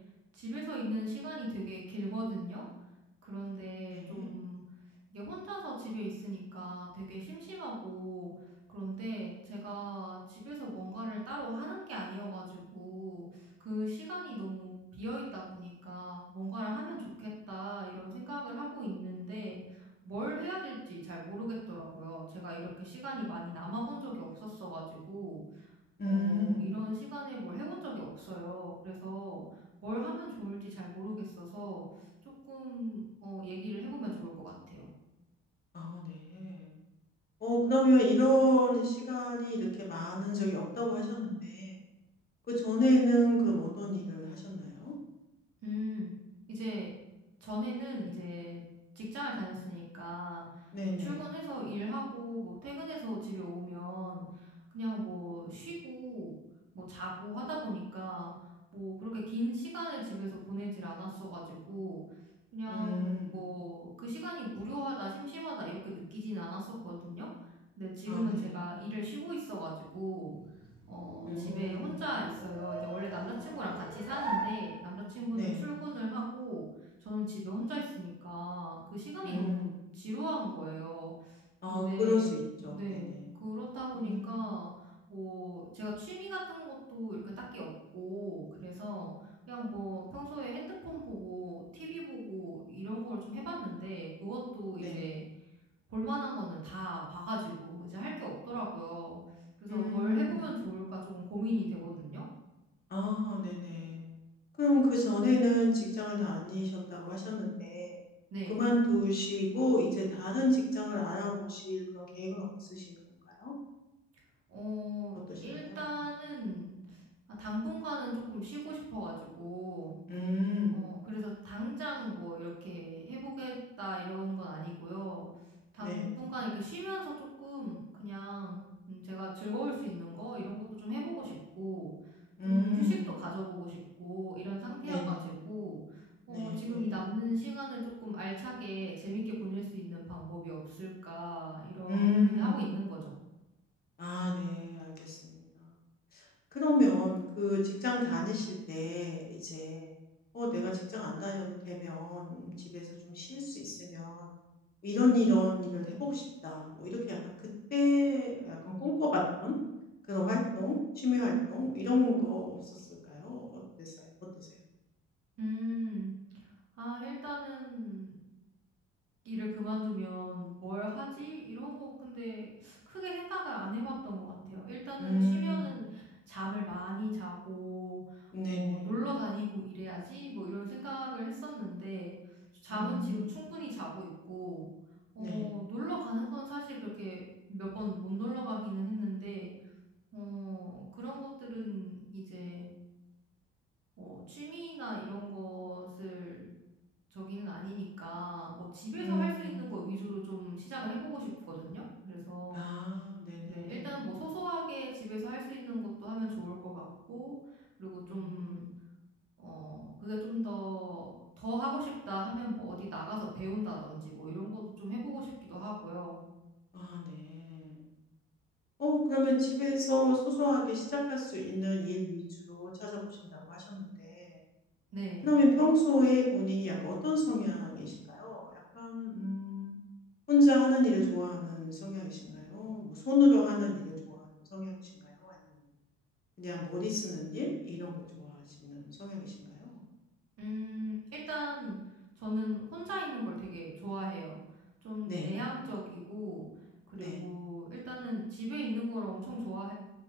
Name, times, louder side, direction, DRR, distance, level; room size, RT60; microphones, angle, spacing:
voice 1, 0.3-2.6 3.2-4.6 5.1-25.7 26.0-32.1 32.5-34.9 45.6-46.1 46.5-46.9 47.4-48.6 48.9-56.3 56.7-62.2 62.5-70.4 70.9-79.7 79.9-81.4 81.7-95.2 95.9-102.2 108.3-108.6 114.5-117.0 117.4-120.0 120.7-143.2 165.4-166.1 166.8-168.1 169.2-184.7 185.1-187.2 187.5-189.5 190.1-192.7 194.0-196.5 197.1-202.6 203.5-208.7 209.4-211.1 211.4-216.2 224.9-225.4 240.4-241.8 242.2-244.4 244.8-246.5 246.9-249.7, right 1 dB, 55° right, -3 dB, 1.2 m, -39 dB
voice 2, 3.9-4.3 26.0-26.7 35.7-36.7 37.4-41.7 42.5-44.9 50.7-51.2 62.7-63.3 68.1-68.4 71.3-71.9 75.3-75.6 79.2-79.6 81.6-83.0 84.0-84.3 94.8-95.0 99.7-100.4 102.9-104.1 104.6-108.0 108.5-113.0 113.4-113.5 115.7-115.8 120.1-120.9 125.8-126.1 132.4-133.0 134.8-135.2 136.3-136.8 141.9-142.6 144.0-145.4 146.1-146.2 146.5-149.9 150.3-154.3 154.8-157.3 157.7-159.5 160.1-160.8 161.0-163.9 164.4-164.5 175.0-175.6 178.3-178.9 182.7-183.2 185.2-185.5 199.0-199.5 202.5-203.8 208.1-208.6 216.7-217.8 218.8-222.2 222.5-223.0 223.3-224.4 225.2-229.7 230.3-234.7 235.2-235.3 236.4-239.8 245.1-245.3 247.0-247.2, left 1 dB, 30° left, -2 dB, 1.1 m, -31 dB
sound 1, 70.2-75.3, right 3 dB, 20° right, 1.1 m, -41 dB
3.2 x 2.8 x 2.4 m, 0.95 s
supercardioid pair, 65°, 30 cm